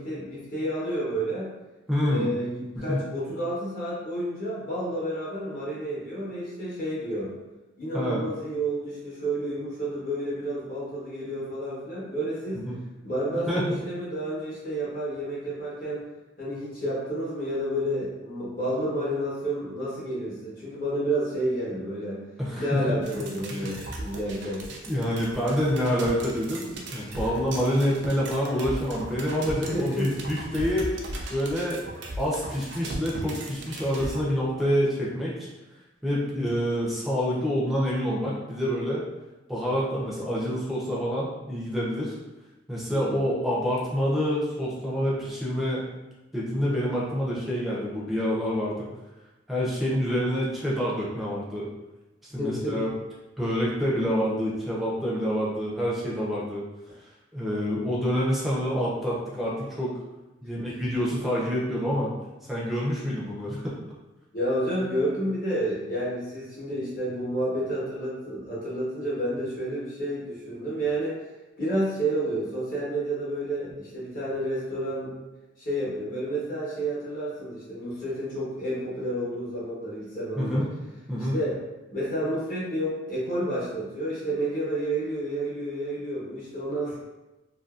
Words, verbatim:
Bifte, bifteyi alıyor böyle. Hmm. Ee, kaç otuz altı saat boyunca balla beraber marine ediyor ve işte şey diyor. Ha. İnanılmaz iyi oldu işte şöyle yumuşadı böyle biraz bal tadı geliyor falan filan. Böyle siz marinasyon işlemi daha önce işte yapar yemek yaparken hani hiç yaptınız mı ya da böyle ballı marinasyon nasıl geliyor size? Çünkü bana biraz şey geldi böyle ne alakalı izlerken. Yani ben de ne alaka dedim. Balla marine etmeyle falan uğraşamam. Benim amacım o bifteyi böyle az pişmişle çok pişmiş arasında bir noktaya çekmek ve e, sağlıklı olduğundan emin olmak. Bir de böyle baharatla mesela acılı sosla falan iyi gidebilir. Mesela o abartmalı soslama ve pişirme dediğinde benim aklıma da şey geldi. Bu bir aralar vardı. Her şeyin üzerine cheddar dökme vardı. İşte mesela börekte bile vardı, kebapta bile vardı, her şeyde vardı. Ee, o dönemi sanırım atlattık, artık çok yemek videosu takip etmiyorum ama sen görmüş müydün bunları? Ya hocam gördüm bir de yani siz şimdi işte bu muhabbeti hatırlat, hatırlatınca ben de şöyle bir şey düşündüm. Yani biraz şey oluyor sosyal medyada böyle işte bir tane restoran şey yapıyor. Böyle mesela şeyi hatırlarsınız işte Nusret'in çok en popüler olduğu zamanlar ilk Hı hı, zamanlar. hı hı, İşte mesela Nusret bir ekol başlatıyor işte medyada yayılıyor yayılıyor yayılıyor bu işte ondan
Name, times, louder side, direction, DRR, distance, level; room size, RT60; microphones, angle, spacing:
voice 1, 0.0-1.5 2.1-7.3 7.8-12.6 13.0-16.0 16.4-22.2 22.6-24.6 27.2-27.4 29.6-30.2 42.9-43.2 52.4-52.8 60.6-60.7 64.3-71.2 71.6-75.1 75.6-80.6 81.2-81.6 81.9-87.0, right 1 dB, 45° left, -7 dB, 1.0 m, -30 dB
voice 2, 1.9-2.3 2.9-3.0 7.9-8.2 12.6-12.8 13.5-13.8 22.4-23.0 23.8-23.9 24.9-30.9 31.3-31.8 32.2-35.5 36.0-39.0 39.5-42.2 42.7-45.8 46.3-48.9 49.5-51.7 52.3-52.9 53.4-56.6 57.3-60.0 60.4-62.1 62.5-63.8 80.4-80.7 81.1-81.4, equal, ahead, -6 dB, 0.5 m, -27 dB
sound 1, 23.0-34.2, right 1 dB, 55° right, 0.4 m, -37 dB
2.8 x 2.6 x 2.4 m, 1.0 s
head